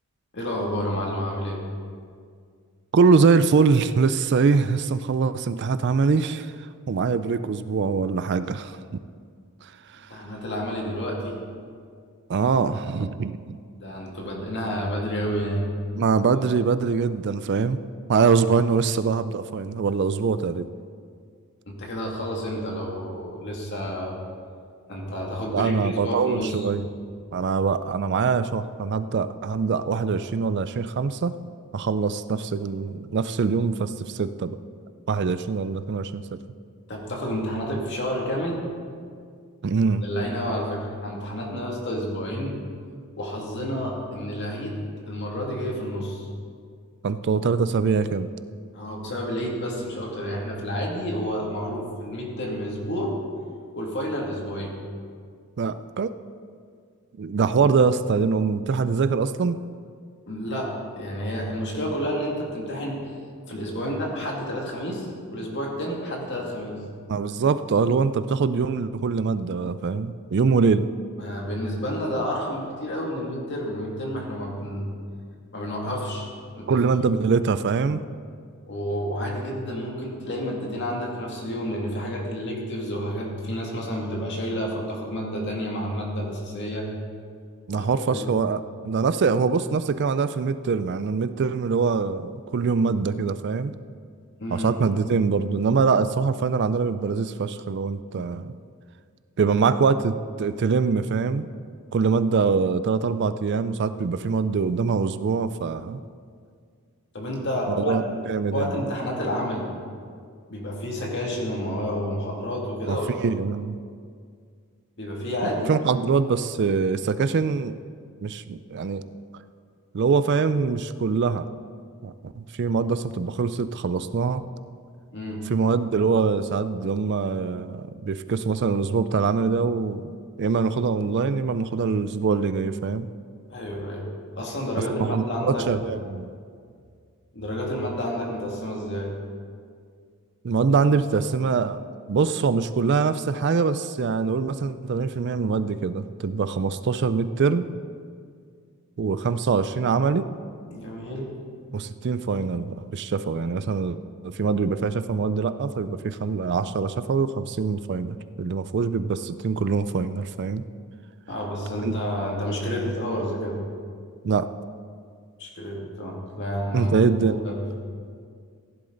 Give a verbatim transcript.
ايه الاخبار يا معلم؟ عامل ايه؟ كله زي الفل. لسه ايه لسه مخلص امتحانات عملي، ومعايا بريك اسبوع ولا حاجة. امتحانات العملي دلوقتي؟ اه. ده انتوا بادئينها بدري اوي يعني. ما بدري بدري جدا، فاهم؟ معايا اسبوعين ولسه بقى هبدأ فاينل، ولا اسبوع تقريبا. انت كده هتخلص امتى لو لسه؟ انت هتاخد لا، بريك انا اسبوع في بطول النص؟ شوية. انا بقى انا معايا شهر، انا هبدأ هبدأ واحد وعشرين ولا عشرين خمسة. هخلص نفس ال... نفس اليوم، فاست في ستة بقى. واحد وعشرين ولا اتنين وعشرين ستة. انت بتاخد امتحاناتك في شهر كامل؟ مدلعين اوي على فكرة. احنا امتحاناتنا يا اسطى اسبوعين، وحظنا ان العيد المرة دي جاي في النص. انتوا تلات اسابيع كده. هو بسبب العيد بس مش اكتر يعني. احنا في العادي هو معروف الميد ترم اسبوع والفاينل اسبوعين. لا، ده حوار ده يا اسطى، لانه بتلحق تذاكر اصلا. لا يعني هي المشكلة كلها ان انت بتمتحن في الاسبوعين ده حد تلات خميس، والاسبوع التاني حد تلات خميس. ما بالظبط، اه، لو انت بتاخد يوم لكل مادة، فاهم؟ يوم وليلة. ب- بالنسبة لنا ده ارحم بكتير قوي من الميد ترم. الميد ترم احنا ما بن... ما بنوقفش انت. كل مادة بليلتها، فاهم؟ و- وعادي جدا ممكن تلاقي مادتين عندك في نفس اليوم، لان في حاجات electives وحاجات، في ناس مثلا بتبقى شايلة فبتاخد مادة تانية مع المادة الأساسية. ده حوار فشخ. هو ده نفس هو بص، نفس الكلام عندنا في الميد ترم، يعني الميد ترم اللي هو كل يوم مادة كده، فاهم؟ أو امم. ساعات مادتين برضو، إنما لا، الصراحة الفاينل عندنا بيبقى لذيذ فشخ. لو أنت بيبقى معاك وقت ت- تلم، فاهم؟ كل مادة تلات أربع أيام، وساعات بيبقى في مادة قدامها أسبوع، طب انت فالموضوع وقت جامد وقت يعني. امتحانات العملي بيبقى فيه سكاشن ومها- ومحاضرات وكده وفي ولا بيبقى فيه في عادي؟ محاضرات بس، السكاشن مش يعني اللي هو فاهم، مش كلها. في مواد اصلا بتبقى خلصت خلصناها. امم. في مواد اللي هو ساعات اللي هم بيفكسوا مثلا الاسبوع بتاع العمل ده، و... يا اما بناخدها اونلاين، يا اما بناخدها الاسبوع اللي جاي، فاهم؟ ايوه ايوه. اصلا بس درجات المادة المحاضرات عندك، شغالة. درجات المادة عندك متقسمة ازاي؟ المواد عندي بتتقسمها. بص، هو مش كلها نفس الحاجة، بس يعني نقول مثلا ثمانين في المية من المواد كده تبقى خمستاشر ميد ترم، و25 عملي، جميل. و60 فاينل بقى في الشفوي. يعني مثلا في مواد بيبقى فيها شفا، مواد لأ، فبيبقى في خم... عشرة شفوي و50 فاينل. اللي ما فيهوش بيبقى الستين كلهم فاينل، فاهم؟ اه بس انت انت مش كريدت اورز كده؟ لا. مش كريدت اه، لا يعني انت ايه انا الدنيا؟ مختلف.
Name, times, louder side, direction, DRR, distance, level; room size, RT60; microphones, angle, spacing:
voice 1, 0.3-1.6 10.1-11.4 13.7-15.7 21.7-24.2 24.9-26.7 36.9-38.6 39.8-42.6 43.2-46.3 48.7-53.1 53.7-54.8 60.3-63.0 63.5-66.8 71.2-74.9 75.5-76.8 78.7-86.9 87.7-88.4 94.4-94.7 107.1-108.0 108.5-109.7 110.5-113.1 115.0-115.7 125.1-125.5 133.5-134.1 134.3-136.0 137.3-139.1 150.7-151.3 161.3-163.6 165.4-166.9 167.2-167.6, equal, 50° left, -1 dB, 2.3 m, -30 dB
voice 2, 2.9-6.5 6.9-8.8 9.6-10.0 12.3-13.6 16.0-17.8 18.1-20.7 25.5-26.9 27.3-31.3 31.7-34.6 35.1-36.4 39.6-40.0 47.0-48.3 55.6-56.1 57.2-59.6 67.1-70.9 76.7-78.0 87.7-88.6 88.8-93.8 94.5-98.5 99.4-101.5 101.9-106.0 107.7-108.8 112.9-113.8 115.7-117.8 118.2-119.0 119.9-121.5 122.0-124.4 125.5-133.1 134.9-136.3 140.4-141.8 142.1-147.7 149.0-150.3 151.7-154.0 154.2-160.6 161.8-161.9 164.2-164.5 166.7-167.5, right 5 dB, 50° right, 13 dB, 0.4 m, -23 dB
15.5 x 11.0 x 3.9 m, 2.1 s
head